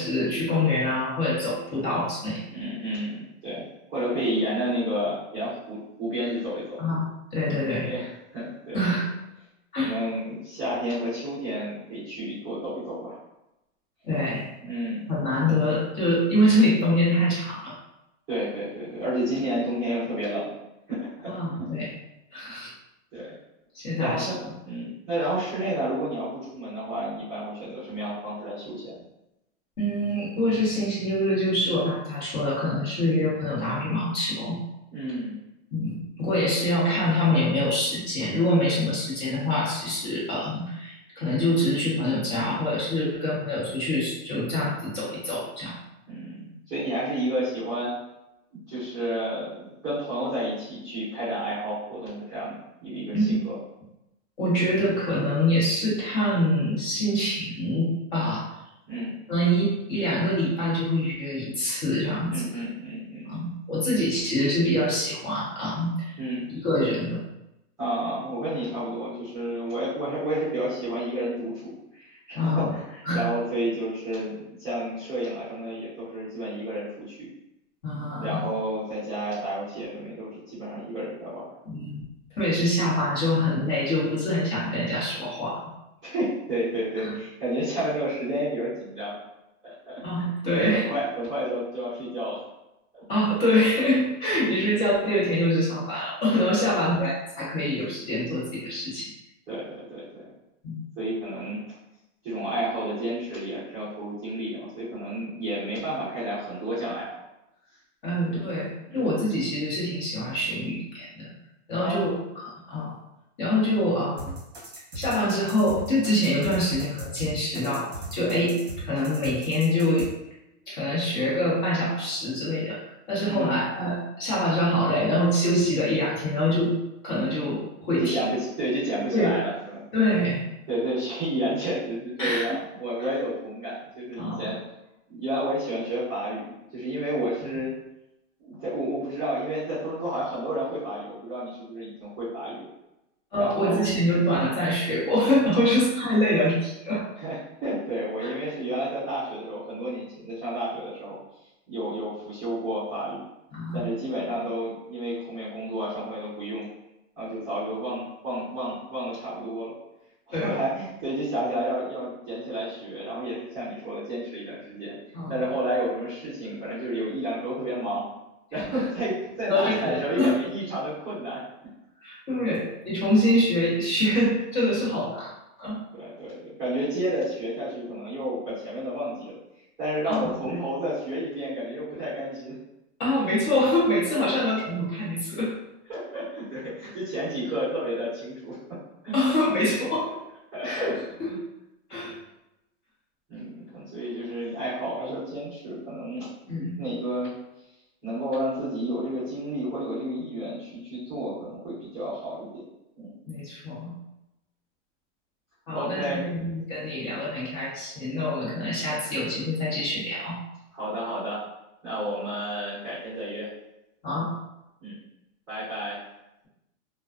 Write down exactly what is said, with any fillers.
是去公园啊，或者走步道之类的。嗯嗯，对，或者可以沿着那个沿湖湖边去走一走。啊，对对对。对对，反正夏天和秋天可以去多走一走吧。对，嗯，很难得，就因为这里冬天太长了。对对对对，而且今年冬天又特别冷。啊，对。对，现在然后呢，是。嗯，那然后室内呢，如果你要不出门的话，你一般会选择什么样的方式来休闲？嗯，如果是星期六日，就是我刚才说的，可能是约朋友打羽毛球。嗯嗯，不过也是要看他们有没有时间。如果没什么时间的话，其实呃，可能就只是去朋友家，或者是跟朋友出去，就这样子走一走，这样。嗯，所以你还是一个喜欢就是跟朋友在一起去开展爱好活动的这样一个一个性格。我觉得可能也是看心情吧，嗯可能一一两个礼拜就会约一次这样子。嗯嗯嗯嗯我自己其实是比较喜欢啊、嗯嗯。一个人的。啊，我跟你差不多，就是我也我也我也是比较喜欢一个人独处，然后啊然后所以就是像摄影啊什么的也都是基本一个人出去，然啊，后在家打游戏啊什么也都是基本上一个人在玩儿。嗯，特别是下班之后很累，就不是很想跟人家说话。对对对，感觉下面那个时间也比较紧张，啊，因为很对。快很快就要就要睡觉了。啊，对。一睡觉第二天又是上班了，然后下班回来才可以有时间做自己的事情。对对对对，所以可能这种爱好的坚持也是要投入精力的嘛，所以可能也没办法开展很多项爱好。嗯，对，就我嗯自己其实是挺喜欢学语言的，然后就啊啊，然后就啊，下班之后，就之前有段时间很坚持到，就哎，可能每天就可能学个半小时之类的，但是后来嗯。呃下班之后好累，然后休息了一两天，然后就可能就会停。就捡不起，对，就捡不起对来了，是吧？对。对对，学语言确实是这个样，我我也有同感。就是以前啊原来我也喜欢学法语，就是因为我是在我我不知道，因为在多伦多好像很多人会法语，我不知道你是不是已经会法语了。然呃，我之后前有短暂学过，然后就是太累了就停了。对，我因为是原来在大学的时候，很多年前在上大学的时候，有有辅修过法语，但是基本上都因为后面工作啊生活也都不用，然后就早就忘忘忘忘的差不多了。后对。来所以就想起来要要捡起来学，然后也是像你说的坚持了一段时间，但是啊，后来有什么事情，可能就是有一两周特别忙，然后再再然后就拿起来的时候又感觉异常的困难。对，你重新学学真的是好难。对对对，感觉接着学下去可能又把前面的忘记了，但是让我啊，从头再学一遍，感觉又不太甘心。啊，没错，每次好像都要从头看一次。对，就前几课特别的清楚。啊，没错。嗯，可能所以就是爱好还是要坚持，可能嗯那个能够让自己有这个精力或者有这个意愿去去做，可能会比较好一点。嗯没错。好，那今，OK，天跟你聊得很开心，那我们可能下次有机会再继续聊。好的好的，那我们改天再约。好。嗯，拜拜。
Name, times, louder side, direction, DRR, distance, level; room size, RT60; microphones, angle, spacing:
voice 1, 0.0-2.4 6.8-7.0 7.3-7.9 8.7-9.0 9.7-9.9 14.0-14.5 15.1-17.8 21.2-21.9 22.3-22.7 23.7-24.3 29.8-34.6 35.7-45.8 53.1-53.2 54.4-58.5 59.3-62.4 63.3-66.1 66.5-67.2 72.3-72.7 73.0-73.2 77.8-78.4 81.7-82.0 82.4-85.7 87.0-87.2 90.0-90.8 93.1-99.1 100.6-100.8 108.0-111.3 111.7-112.9 113.4-114.4 114.9-120.1 120.7-122.8 123.1-126.8 127.0-128.2 129.1-129.4 129.9-130.4 132.2-132.4 134.2-134.5 143.3-147.1 148.2-148.3 153.5-153.8 160.3-160.6 165.1-165.4 168.5-168.6 169.5-170.4 172.0-175.3 175.6-175.8 180.0-180.5 183.0-185.5 189.1-190.1 190.6-191.4 191.9-192.1 196.5-196.8 203.3-203.9 205.7-210.4 214.0-214.3, left 1 dB, 40° left, -7 dB, 1.0 m, -25 dB
voice 2, 2.5-6.8 7.8-8.8 9.8-13.2 14.6-15.1 18.3-20.5 20.9-21.0 22.4-22.6 23.1-23.3 24.0-24.4 24.6-29.0 34.9-35.4 46.1-47.9 48.7-53.5 58.9-59.2 62.3-63.4 66.2-66.5 67.8-77.3 78.2-81.5 86.0-89.1 89.6-90.3 90.5-92.4 92.9-93.0 96.5-97.0 99.5-100.3 101.0-101.6 102.2-107.2 108.9-109.1 111.8-112.2 123.3-123.6 128.0-129.8 130.7-134.6 135.1-137.7 138.4-142.7 143.3-143.8 145.5-145.8 147.2-151.2 151.7-153.2 153.7-156.7 157.2-159.7 160.3-164.9 165.3-168.0 168.5-171.4 172.5-172.6 175.9-179.4 179.8-182.6 185.9-188.6 189.0-189.1 190.5-190.9 191.3-191.4 193.3-196.3 196.8-197.3 198.0-202.6 203.0-203.1 205.7-206.2 210.7-211.4 211.8-213.5 214.8-215.0 215.5-216.0, right 1 dB, 10° right, -13 dB, 0.5 m, -31 dB
sound 1, 114.2-120.1, right 1 dB, 35° right, 0.9 m, -37 dB
2.3 x 2.2 x 2.4 m, 0.90 s
supercardioid pair, 175°, 37 cm